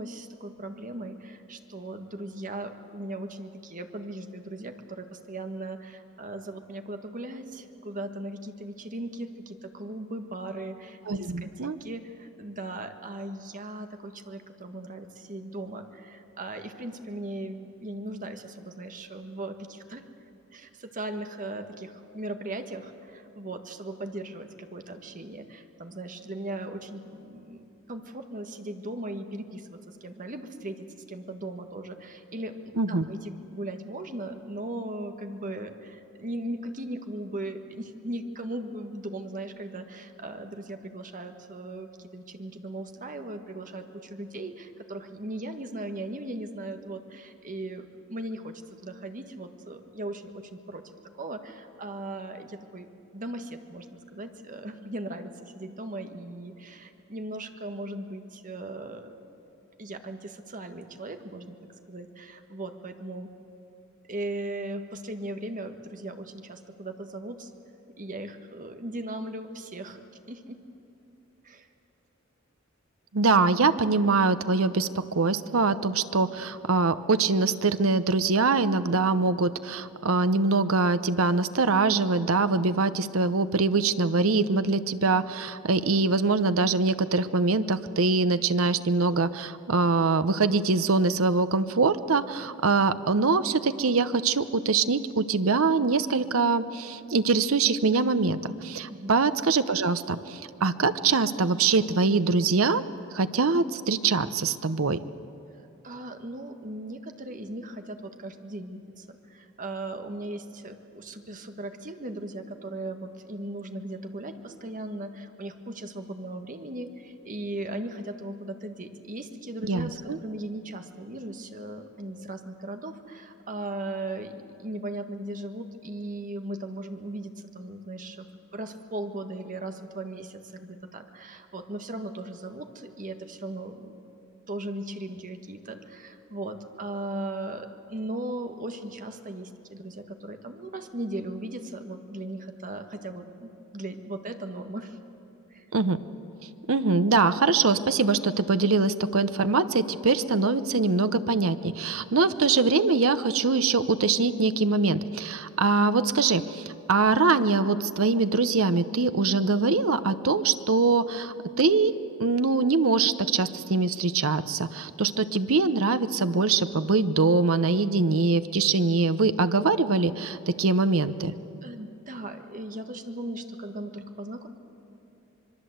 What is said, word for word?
С такой проблемой, что друзья у меня очень такие подвижные друзья, которые постоянно, э, зовут меня куда-то гулять, куда-то на какие-то вечеринки, в какие-то клубы, бары, Понятно. дискотеки. Да, а я такой человек, которому нравится сидеть дома. А, и, в принципе, мне я не нуждаюсь особо, знаешь, в каких-то социальных, э, таких мероприятиях, вот, чтобы поддерживать какое-то общение. Там, знаешь, для меня очень, м, комфортно сидеть дома и переписываться с кем-то, либо встретиться с кем-то дома тоже. Или, м, да, Мгм. пойти гулять можно, но как бы ни никакие не клубы, ни к кому в в дом, знаешь, когда, э, друзья приглашают, э, какие-то вечеринки дома устраивают, приглашают кучу людей, которых ни я не знаю, ни они меня не знают, вот. И мне не хочется туда ходить, вот. Я очень-очень против такого. А, я такой домосед, можно сказать. Э, мне нравится сидеть дома, и немножко, может быть, э, я антисоциальный человек, можно так сказать. Вот, поэтому, э, в последнее время друзья очень часто куда-то зовут, и я их, э, динамлю всех. Да, я понимаю твое беспокойство о том, что, а, очень настырные друзья иногда могут, а, немного тебя настораживать, да, выбивать из твоего привычного ритма для тебя. Э, и, возможно, даже в некоторых моментах ты начинаешь немного, а, выходить из зоны своего комфорта. А, но все-таки я хочу уточнить у тебя несколько интересующих меня моментов. Подскажи, пожалуйста, а как часто вообще твои друзья хотят встречаться с тобой? А, ну, некоторые из них хотят вот каждый день видеться. А, у меня есть супер суперактивные друзья, которые вот им нужно где-то гулять постоянно, у них куча свободного времени, и они хотят его куда-то деть. И есть такие друзья, с Ясно. которыми я не часто вижусь, э, они из разных городов, а, и непонятно где живут, и мы там можем увидеться, там, знаешь, раз в полгода или раз в два месяца, где-то так. Вот, но всё равно тоже зовут, и это всё равно тоже вечеринки какие-то. Вот, а, но очень часто есть такие друзья, которые там, ну, раз в неделю увидеться, вот для них это хотя бы для вот это норма. Мгм. Мгм. Да, хорошо, спасибо, что ты поделилась такой информацией, теперь становится немного понятней. Но в то же время я хочу еще уточнить некий момент. А вот скажи, а ранее вот с твоими друзьями ты уже говорила о том, что ты, ну, не можешь так часто с ними встречаться, то, что тебе нравится больше побыть дома, наедине, в тишине. Вы оговаривали такие моменты? Э, да, э, я точно помню, что когда мы только познаком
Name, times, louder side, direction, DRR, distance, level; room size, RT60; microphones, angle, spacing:
voice 1, 0.0-20.0 20.5-48.5 48.8-52.9 53.1-53.8 54.1-59.2 59.8-61.5 61.9-63.3 64.1-67.5 68.0-70.0 70.3-70.6 71.4-71.7 98.9-99.1 105.5-128.2 128.5-134.0 134.5-145.0 145.5-145.6 171.6-174.5, right 1 dB, 40° right, 6 dB, 1.5 m, -38 dB
voice 2, 11.1-11.8 32.8-33.1 73.1-102.8 103.1-105.0 119.6-120.2 145.7-146.0 146.7-161.9 162.2-171.3, right 4 dB, 80° right, 13 dB, 0.9 m, -23 dB
25.5 x 22.0 x 8.0 m, 2.7 s
head